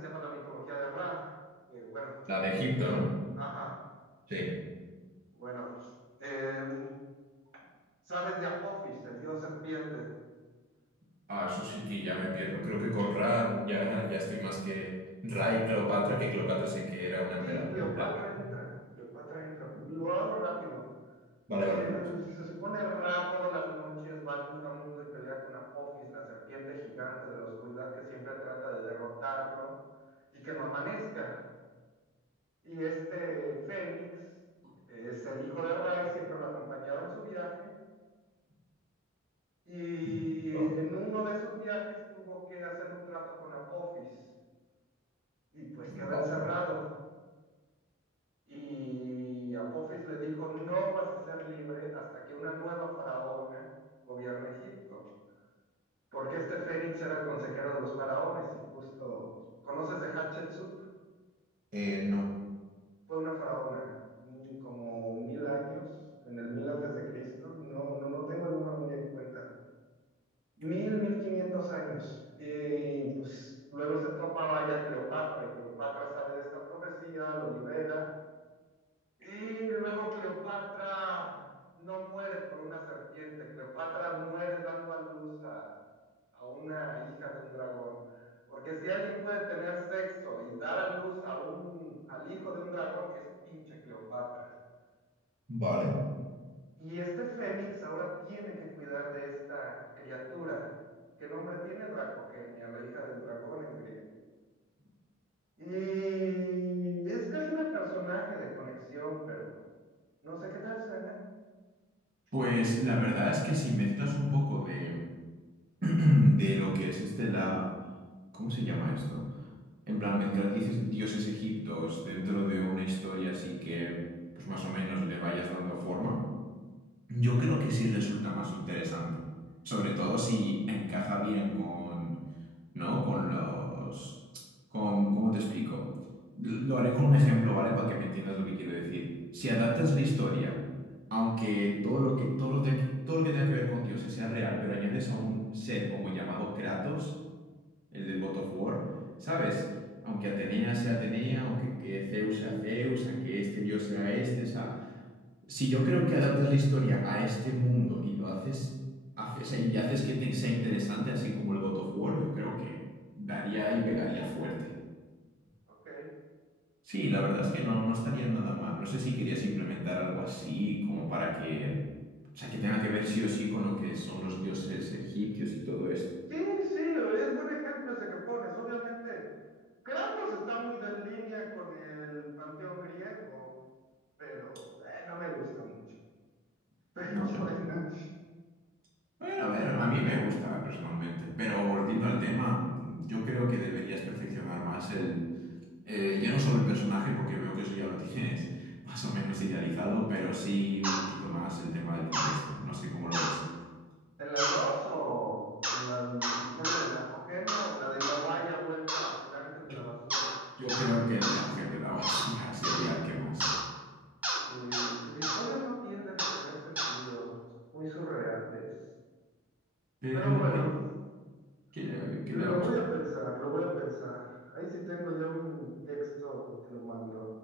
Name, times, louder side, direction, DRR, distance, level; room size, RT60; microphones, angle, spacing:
voice 1, 0.0-1.4 1.7-2.1 2.5-3.0 3.4-3.7 5.3-5.8 6.2-6.9 8.1-10.1 17.4-20.8 21.6-29.7 30.3-31.5 32.6-34.1 34.9-37.7 39.6-44.1 45.5-46.9 48.5-53.6 54.1-55.0 56.1-58.5 58.7-59.4 59.6-60.7 63.1-65.8 66.2-69.5 70.6-78.1 79.2-81.4 81.8-85.7 86.3-94.5 96.8-100.7 101.2-104.2 105.6-109.6 110.2-111.2 165.8-166.1 176.3-179.2 179.8-183.5 184.2-185.8 186.9-188.1 204.2-210.3 214.3-218.6 220.1-220.7 222.3-227.2, right 1 dB, 60° right, -7 dB, 1.5 m, -37 dB
voice 2, 2.3-3.1 4.3-4.6 11.3-18.1 21.5-22.0 34.6-34.7 40.5-40.7 45.9-46.4 61.7-62.3 95.5-96.0 112.3-115.0 115.8-117.7 118.3-119.3 119.9-124.0 124.4-126.2 127.1-129.2 129.6-132.2 132.7-134.1 134.7-135.9 136.3-140.6 141.1-147.1 147.9-148.9 149.2-149.7 150.0-154.8 155.5-158.7 159.2-162.8 163.2-164.7 166.9-171.8 172.4-176.1 187.1-187.4 189.2-195.2 195.9-203.4 210.6-213.5 220.0-220.6 221.7-222.6, equal, 45° right, -2 dB, 0.8 m, -31 dB
sound 1, 200.8-201.0 202.1-202.3 203.1-203.4 204.4-204.6 205.6-205.8 206.2-206.8 207.5-207.7 208.0-208.2 208.9-209.1 210.1-210.4 210.7-210.9 211.2-211.4 212.0-212.3 212.6-212.9 213.4-213.6 214.2-214.4 214.7-214.9 215.2-215.4 216.2-216.4 216.8-217.0, right 1 dB, 10° right, 0.5 m, -31 dB
3.6 x 2.7 x 3.6 m, 1.3 s
head